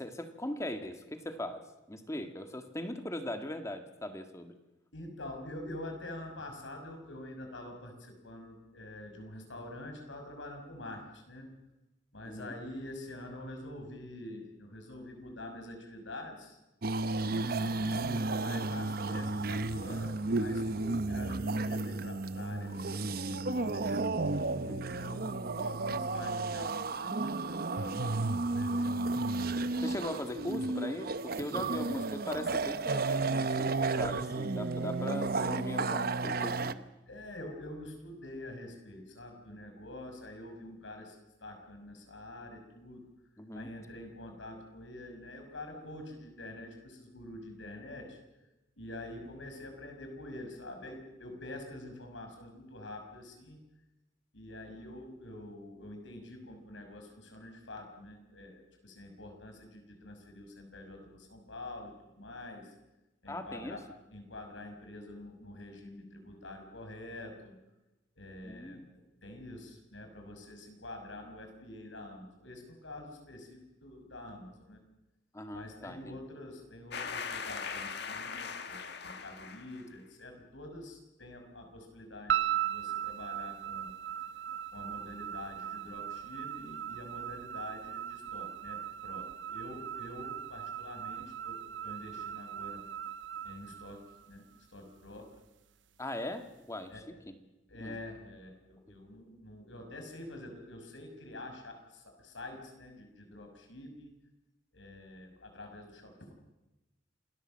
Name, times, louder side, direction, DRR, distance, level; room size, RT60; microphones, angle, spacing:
voice 1, 0.0-4.5 12.2-12.6 17.2-17.4 24.6-25.0 29.8-36.8 43.4-43.7 63.3-63.8 68.4-68.9 75.3-76.2 96.0-97.4 97.8-98.0, left 1 dB, 15° left, 7 dB, 1.8 m, -40 dB
voice 2, 4.9-11.5 12.1-16.6 17.3-24.0 24.7-28.9 29.7-30.1 36.4-36.6 37.1-43.1 43.5-48.2 48.8-53.6 54.3-62.7 63.2-67.5 68.2-68.9 69.2-74.8 75.5-83.9 84.7-92.8 93.4-95.4 96.9-97.0 97.7-104.1 104.7-106.3, left 1 dB, 80° left, 4 dB, 5.9 m, -46 dB
sound 1, 16.8-36.7, right 3 dB, 50° right, 0.9 m, -33 dB
sound 2, 76.9-79.8, left 6 dB, 60° left, 1.7 m, -40 dB
sound 3, 82.3-94.6, right 10 dB, 75° right, 1.0 m, -38 dB
27.5 x 19.0 x 7.6 m, 1.0 s
head